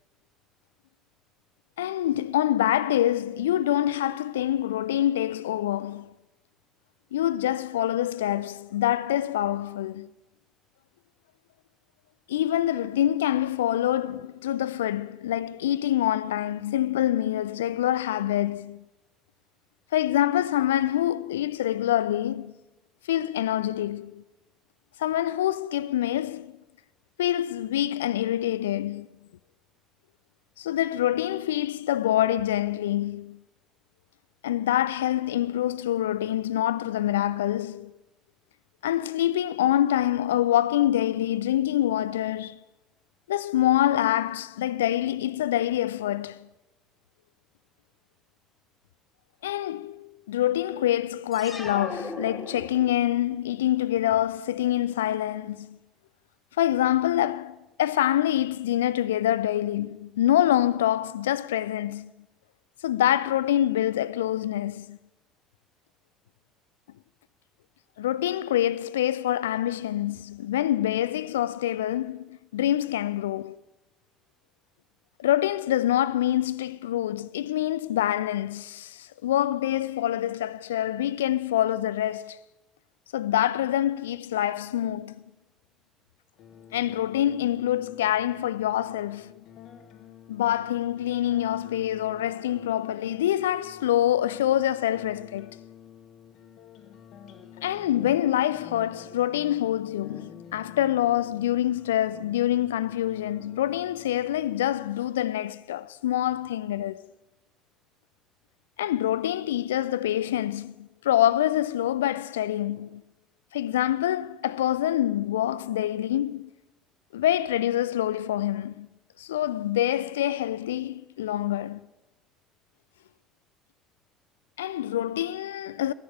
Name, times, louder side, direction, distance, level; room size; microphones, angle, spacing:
voice 1, 1.8-6.1 7.1-10.1 12.3-18.8 19.9-22.5 23.1-24.2 25.0-26.6 27.2-29.1 30.6-33.4 34.4-37.9 38.8-42.6 43.3-46.5 49.4-55.8 56.6-62.1 62.8-65.0 68.0-73.6 75.2-82.4 83.1-85.2 86.7-89.4 90.3-95.6 97.6-107.1 108.8-113.0 113.5-116.5 117.1-118.9 119.2-121.8 124.6-125.9, left 12 dB, 75° left, 0.3 m, -26 dB
sound 1, 51.3-53.2, left 2 dB, 15° left, 2.2 m, -37 dB
sound 2, 86.4-105.3, left 8 dB, 55° left, 1.0 m, -49 dB
13.0 x 10.5 x 5.6 m
figure-of-eight pair, 55°, 0 cm